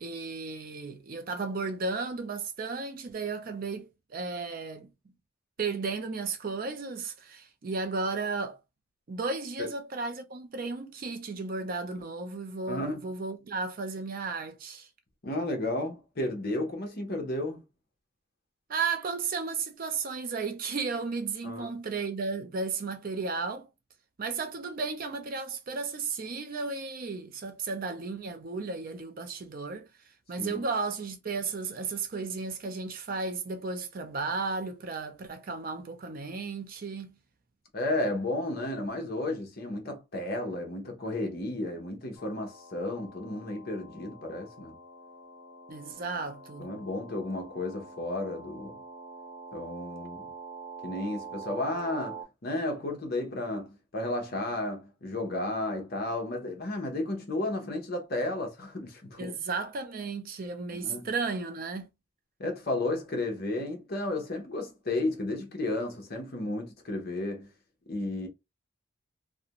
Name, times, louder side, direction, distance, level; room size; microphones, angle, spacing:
voice 1, 0.0-4.9 5.6-8.6 9.1-14.9 18.7-23.7 24.2-29.9 30.3-37.1 45.7-46.7 59.2-61.9, right 4 dB, 40° right, 0.4 m, -34 dB
voice 2, 12.7-13.0 15.2-17.6 21.4-21.7 30.4-30.6 37.7-44.8 46.6-48.8 49.5-50.3 50.8-59.4 60.7-61.1 62.4-67.5 67.9-68.3, left 2 dB, 45° left, 0.7 m, -33 dB
sound 1, 42.2-52.2, right 4 dB, 10° left, 0.8 m, -45 dB
2.4 x 2.1 x 2.8 m
head